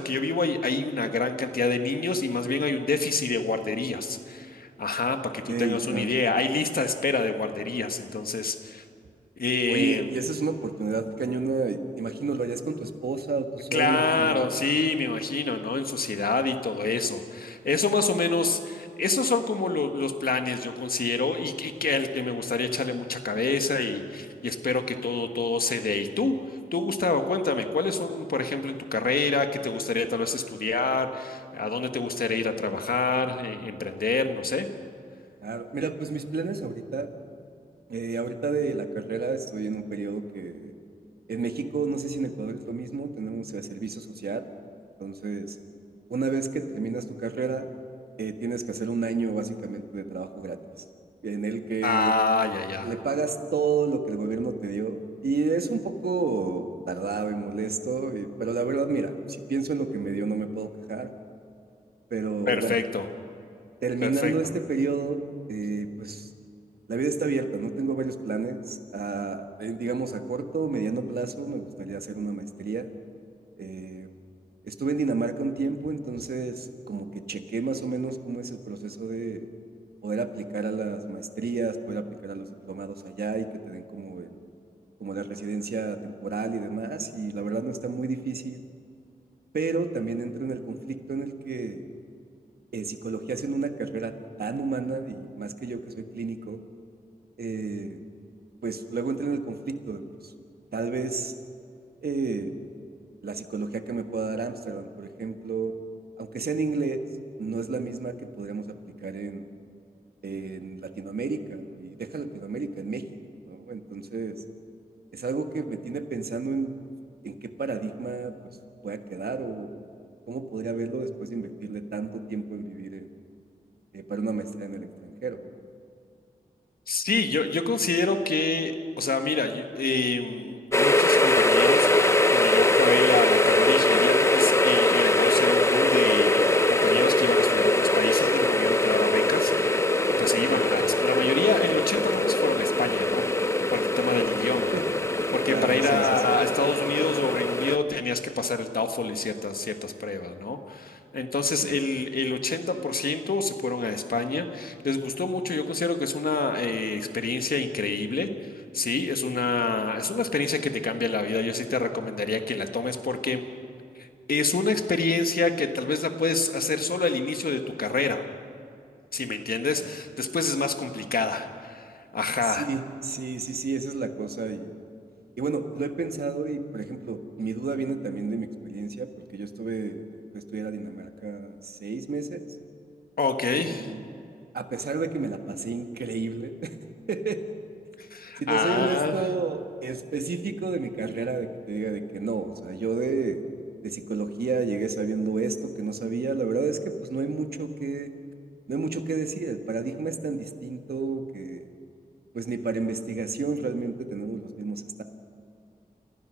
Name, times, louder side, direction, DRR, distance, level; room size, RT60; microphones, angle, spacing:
voice 1, 0.0-8.8 9.4-10.1 13.7-26.3 26.7-34.7 51.8-52.9 62.5-63.0 64.0-64.3 126.9-139.9 140.2-143.5 143.7-144.8 145.3-158.3 158.7-163.4 164.0-168.2 169.1-172.7 183.2-183.9 188.0-189.2, left 3 dB, 70° left, 8 dB, 1.5 m, -27 dB
voice 2, 5.5-6.1 9.7-14.4 35.4-37.1 37.9-40.7 41.3-44.5 45.0-45.6 46.1-47.7 48.2-50.6 51.2-52.1 52.8-61.1 62.1-62.8 63.8-66.3 66.9-72.9 73.6-74.1 74.6-79.5 80.0-84.4 85.0-88.7 89.5-91.8 92.7-94.1 94.4-96.6 97.4-98.0 98.6-100.3 100.7-101.3 102.0-102.5 103.2-105.8 106.2-107.0 107.4-109.5 110.2-113.0 113.4-114.4 115.1-116.7 117.2-118.3 118.8-119.8 120.3-123.1 123.9-125.6 140.3-140.7 144.7-144.8 145.5-146.2 151.6-151.8 169.7-169.9 172.4-174.7 175.4-182.4 183.7-184.0 184.5-186.7 187.1-187.4 188.4-193.4 193.8-198.1 198.7-201.7 202.3-205.0, right 4 dB, 80° right, 8 dB, 1.4 m, -31 dB
sound 1, 130.7-147.8, left 1 dB, 15° left, 0.8 m, -22 dB
29.5 x 14.5 x 6.3 m, 2.5 s
wide cardioid pair, 60°, 16 cm